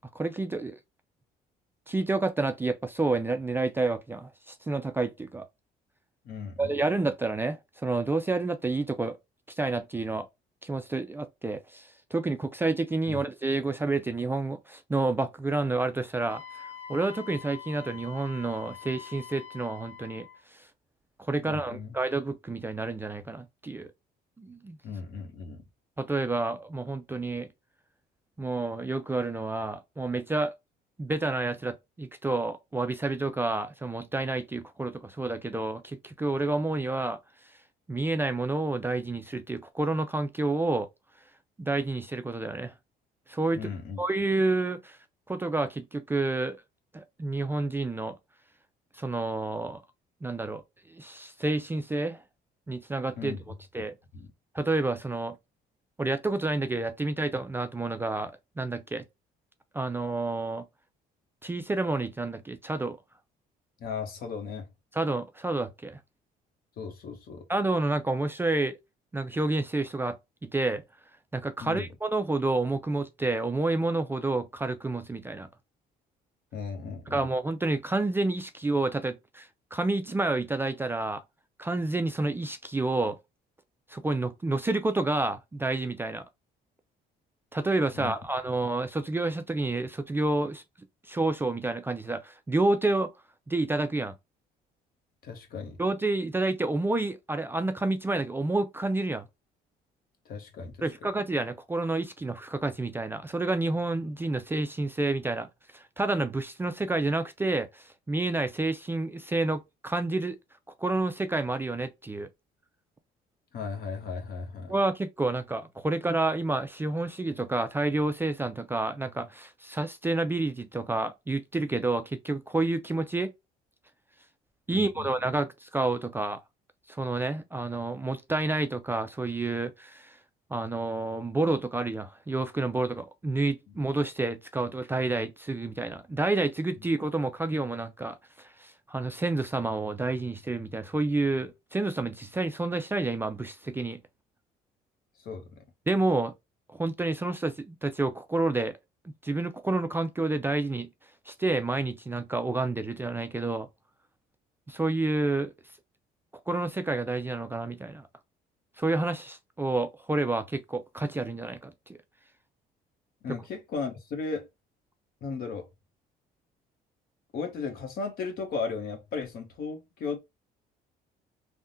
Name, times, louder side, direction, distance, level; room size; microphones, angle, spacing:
voice 1, 0.1-0.8 1.9-5.5 6.6-9.2 9.5-10.3 10.6-20.3 20.5-20.7 21.2-23.9 24.4-24.8 26.0-27.5 28.4-30.5 31.0-37.2 37.9-40.9 41.6-42.7 43.3-43.7 44.0-45.0 45.3-46.6 46.9-48.1 48.9-49.8 50.2-50.6 51.0-52.2 52.7-53.4 53.7-53.9 54.5-55.4 56.0-59.0 59.7-60.7 61.4-63.0 64.9-66.0 67.5-68.8 69.1-70.2 70.4-70.8 71.3-75.5 77.1-81.2 81.6-83.2 83.9-86.2 87.5-90.6 91.1-93.1 93.5-94.1 95.8-99.3 100.8-105.5 105.7-110.4 110.8-112.3 114.7-123.3 124.7-126.4 126.9-130.2 130.5-144.0 145.9-146.3 146.7-148.7 149.0-150.9 151.3-153.7 154.7-155.5 156.5-158.1 158.8-161.7 163.3-163.4, right 2 dB, 15° right, 0.3 m, -29 dB
voice 2, 6.2-6.8 13.1-13.2 21.4-22.0 24.8-25.6 43.5-44.0 53.2-53.5 54.1-54.3 63.8-64.7 66.8-67.4 71.6-71.9 76.5-77.2 87.9-88.1 95.2-95.8 100.2-101.1 113.5-114.7 124.7-125.0 145.2-145.6 163.2-164.5 165.2-165.7 167.3-170.2, left 5 dB, 60° left, 1.0 m, -36 dB
Wind instrument woodwind instrument, 16.3-20.4, left 9 dB, 90° left, 1.2 m, -44 dB
3.4 x 2.1 x 2.6 m
cardioid pair, 110°, 17 cm